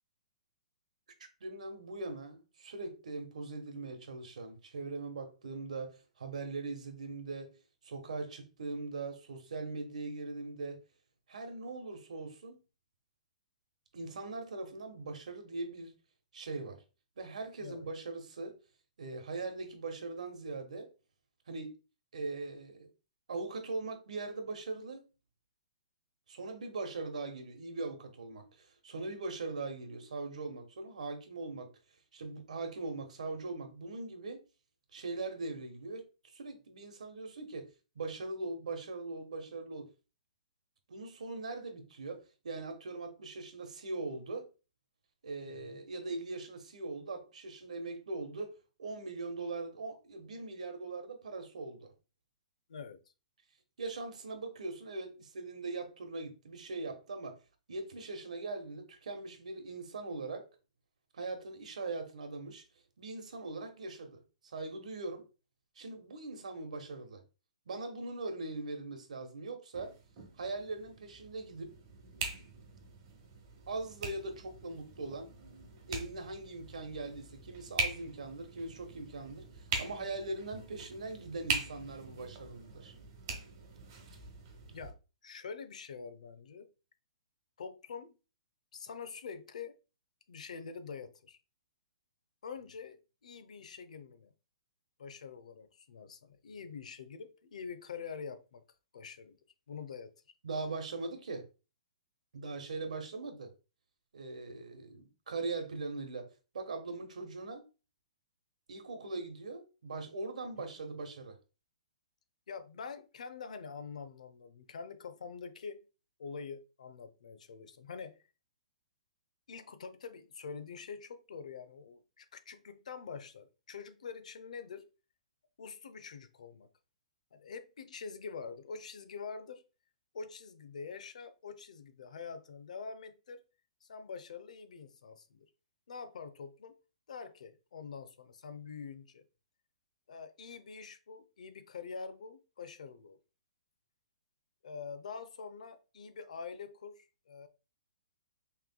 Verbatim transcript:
Küçüklüğümden bu yana sürekli empoze edilmeye çalışan, çevreme baktığımda, haberleri izlediğimde, sokağa çıktığımda, sosyal medyaya girdiğimde her ne olursa olsun insanlar tarafından başarı diye bir şey var. Ve herkesin Evet. başarısı e, hayaldeki başarıdan ziyade hani e, avukat olmak bir yerde başarılı. Sonra bir başarı daha geliyor. İyi bir avukat olmak. Sonra bir başarı daha geliyor. Savcı olmak. Sonra hakim olmak. İşte bu, hakim olmak, savcı olmak. Bunun gibi şeyler devreye giriyor. Ve sürekli bir insana diyorsun ki başarılı ol, başarılı ol, başarılı ol. Bunun sonu nerede bitiyor? Yani atıyorum altmış yaşında C E O oldu. Ee, ya da elli yaşında C E O oldu. altmış yaşında emekli oldu. on milyon dolar, on bir milyar dolar da parası oldu. Evet. Yaşantısına bakıyorsun, evet istediğinde yat turuna gitti, bir şey yaptı ama yetmiş yaşına geldiğinde tükenmiş bir insan olarak hayatını, iş hayatına adamış bir insan olarak yaşadı. Saygı duyuyorum. Şimdi bu insan mı başarılı? Bana bunun örneğinin verilmesi lazım. Yoksa hayallerinin peşinde gidip az da ya da çokla mutlu olan, eline hangi imkan geldiyse, kimisi az imkandır, kimisi çok imkandır. Ama hayallerinden peşinden giden insanlar bu başarılıdır. Ya şöyle bir şey var bence. Toplum sana sürekli bir şeyleri dayatır. Önce iyi bir işe girmeni başarı olarak sunar sana. İyi bir işe girip iyi bir kariyer yapmak başarıdır. Bunu dayatır. Daha başlamadı ki. Daha şeyle başlamadı. Ee, kariyer planıyla. Bak ablamın çocuğuna ilkokula gidiyor. Baş, oradan başladı başarı. Ya ben kendi hani anlamlandım. Kendi kafamdaki olayı anlatmaya çalıştım. Hani ilk tabii tabii söylediğin şey çok doğru yani. O küçüklükten başlar. Çocuklar için nedir? Uslu bir çocuk olmak. Hani hep bir çizgi vardır. O çizgi vardır. O çizgide yaşa, o çizgide hayatını devam ettir. Sen başarılı iyi bir insansındır. Ne yapar toplum? Der ki ondan sonra sen büyüyünce iyi bir iş bul, iyi bir kariyer bul, başarılı ol. Daha sonra iyi bir aile kur,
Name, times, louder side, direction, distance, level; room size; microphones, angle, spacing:
voice 1, 1.4-7.5 7.8-10.8 11.3-12.6 13.9-16.0 16.3-16.8 17.2-18.5 19.0-20.9 21.5-21.7 22.1-22.9 23.3-25.0 26.3-31.7 32.1-34.4 34.9-36.1 36.3-37.7 37.9-39.9 40.9-44.5 45.2-48.5 48.8-51.9 53.8-57.4 57.7-60.5 61.1-62.6 63.0-65.2 65.7-67.2 67.7-69.9 70.4-71.7 73.7-75.3 75.9-82.9 100.4-101.5 102.3-103.5 104.1-106.3 106.5-107.6 108.7-111.4, right 3 dB, 85° right, 1.2 m, -41 dB
voice 2, 45.5-45.8 52.7-53.0 84.7-85.0 85.2-86.7 87.6-88.2 88.7-89.8 90.3-91.4 92.4-94.3 95.0-98.6 98.9-99.3 99.7-100.1 110.6-110.7 112.5-115.8 116.2-118.2 119.5-124.9 125.6-126.7 127.3-129.6 130.1-133.4 133.8-135.5 135.9-136.8 137.1-139.3 140.1-143.2 144.6-147.5, left 5 dB, 75° left, 0.7 m, -45 dB
sound 1, 69.7-84.9, right 4 dB, 30° right, 1.2 m, -42 dB
5.7 x 3.2 x 2.2 m
hypercardioid pair, 165°, 4 cm